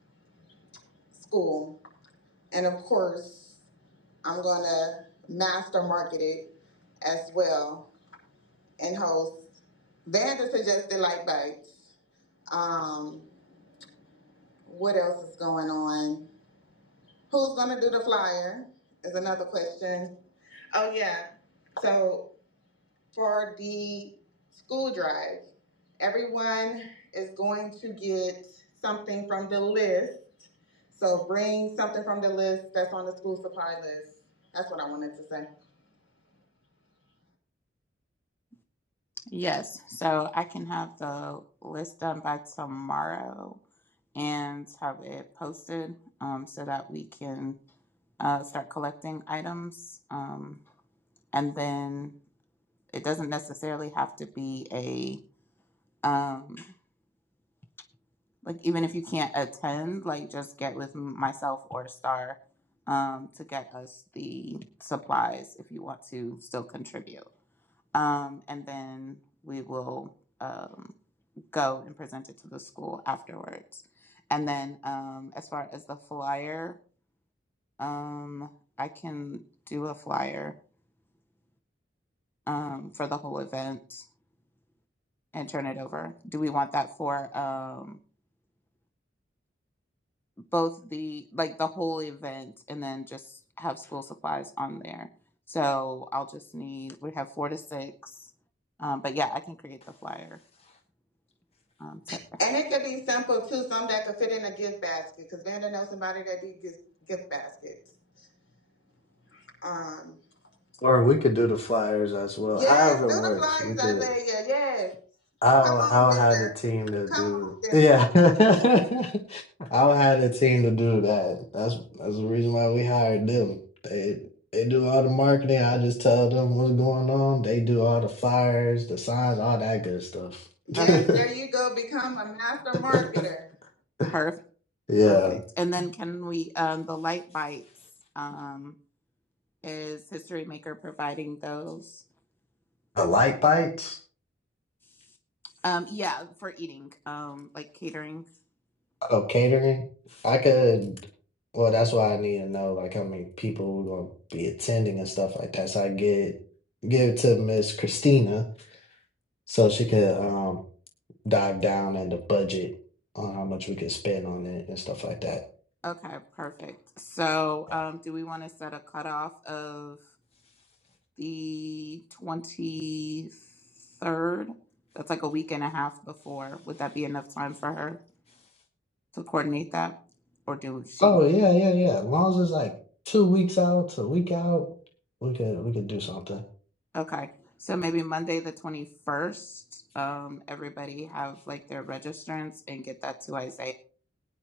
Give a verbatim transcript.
school. And of course, I'm going to master market it as well and host. Vanda suggested Light Bites. Um, what else is going on? Who's going to do the flyer is another question. Oh, yeah. So for the school drive, everyone is going to get something from the list. So bring something from the list that's on the school supply list. That's what I wanted to say. Yes, so I can have the list done by tomorrow and have it posted um, so that we can uh, start collecting items. Um, and then it doesn't necessarily have to be a, um, like even if you can't attend, like just get with myself or Star um, to get us the supplies if you want to still contribute. Um, and then we will um, go and present it to the school afterwards. And then um, as far as the flyer, um, I can do a flyer um, for the whole event and turn it over. Do we want that for um, both the, like the whole event and then just have school supplies on there? So I'll just need, we have four to six, um, but yeah, I can create the flyer. Um, and it could be simple too, some that could fit in a gift basket, because Vanda knows somebody that needs gift baskets. Um, or we could do the flyers as well. Yes, do the flyers, Isaiah, yes. I'll, on, I'll have the team to Come do, on, yeah. I'll have the team to do that. That's, that's the reason why we hired them. They, They do all the marketing. I just tell them what's going on. They do all the flyers, the signs, all that good stuff. Yes, there you go. Become a master marketer. Perfect. Yeah. Perfect. And then can we, um, the Light Bites, um, is History Maker providing those? The Light Bites? Um, yeah, for eating, um, like catering. Oh, catering? I could... Well, that's why I need to know, like, how many people are going to be attending and stuff like that. So I get give it to Miss Christina so she could um, dive down in the budget on how much we could spend on it and stuff like that. Okay, perfect. So um, do we want to set a cutoff of the twenty-third? That's like a week and a half before. Would that be enough time for her to coordinate that? Or do she? Oh yeah, yeah, yeah. As long as it's like two weeks out to a week out, we could we could do something. Okay. So maybe Monday the twenty-first, um, everybody have like their registrants and get that to Isaiah.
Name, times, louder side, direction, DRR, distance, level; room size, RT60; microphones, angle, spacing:
voice 1, 1.3-1.7 2.5-3.5 4.2-5.0 5.3-6.4 7.0-7.8 8.8-9.3 10.1-11.5 12.5-13.2 14.7-16.2 17.3-18.7 19.0-20.1 20.5-21.3 21.8-22.2 23.2-24.1 24.7-25.4 26.0-28.3 28.8-30.1 31.0-34.0 34.5-35.4 102.1-105.0 105.3-106.7 107.1-107.7 109.6-110.2 112.5-114.9 115.6-116.5 117.1-118.0 130.7-133.4, equal, 80° left, 1 dB, 5.3 m, -28 dB
voice 2, 39.3-43.5 44.1-46.0 46.2-47.6 48.2-50.6 51.3-52.1 52.9-55.2 56.0-56.7 58.4-62.4 62.9-67.2 67.9-69.2 69.4-70.1 70.4-70.9 71.5-76.7 77.8-78.5 78.8-79.4 79.7-80.5 82.5-84.0 85.3-88.0 90.5-95.1 95.5-98.3 98.8-100.4 101.8-102.2 130.8-130.9 134.1-134.3 135.1-137.6 138.2-138.7 139.6-142.0 145.6-148.2 165.8-170.0 171.2-173.5 173.8-174.5 174.9-178.0 179.1-179.9 180.5-181.2 186.9-187.3 187.6-193.7, left 1 dB, 10° left, 8 dB, 0.6 m, -33 dB
voice 3, 110.8-114.1 115.4-119.4 119.7-123.6 123.8-124.2 124.5-131.2 132.9-133.0 134.0-134.1 134.9-135.4 143.0-144.0 149.1-149.8 150.2-150.9 151.5-156.3 156.8-158.4 159.5-160.6 161.2-162.7 163.1-165.4 181.0-182.7 183.1-184.6 185.2-186.4, left 2 dB, 35° left, 4 dB, 1.2 m, -23 dB
21.0 x 9.8 x 3.0 m, 0.41 s
head